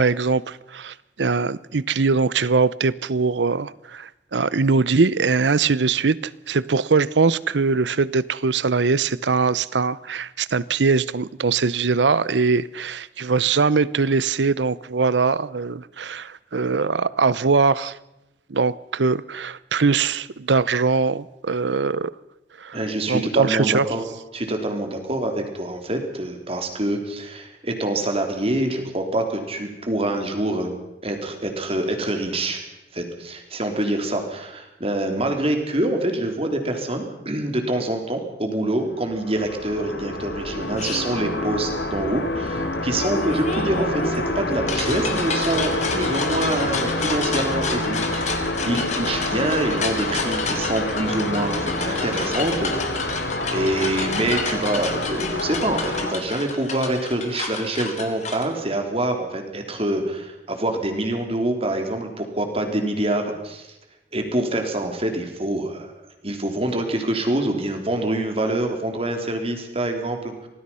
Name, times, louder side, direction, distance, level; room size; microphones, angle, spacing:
voice 1, 0.0-18.0 18.5-22.1 22.6-22.8 23.1-23.8, right 4 dB, 85° right, 0.7 m, -21 dB
voice 2, 22.7-24.0 24.3-30.7 31.0-32.6 32.9-48.4 48.6-53.2 53.5-63.7 64.1-65.9 66.2-70.5, right 1 dB, 35° right, 3.5 m, -26 dB
sound 1, 38.9-56.1, left 1 dB, 80° left, 3.0 m, -27 dB
sound 2, 40.8-41.0 43.0-58.4, left 4 dB, 40° left, 3.3 m, -31 dB
25.5 x 19.0 x 5.6 m
head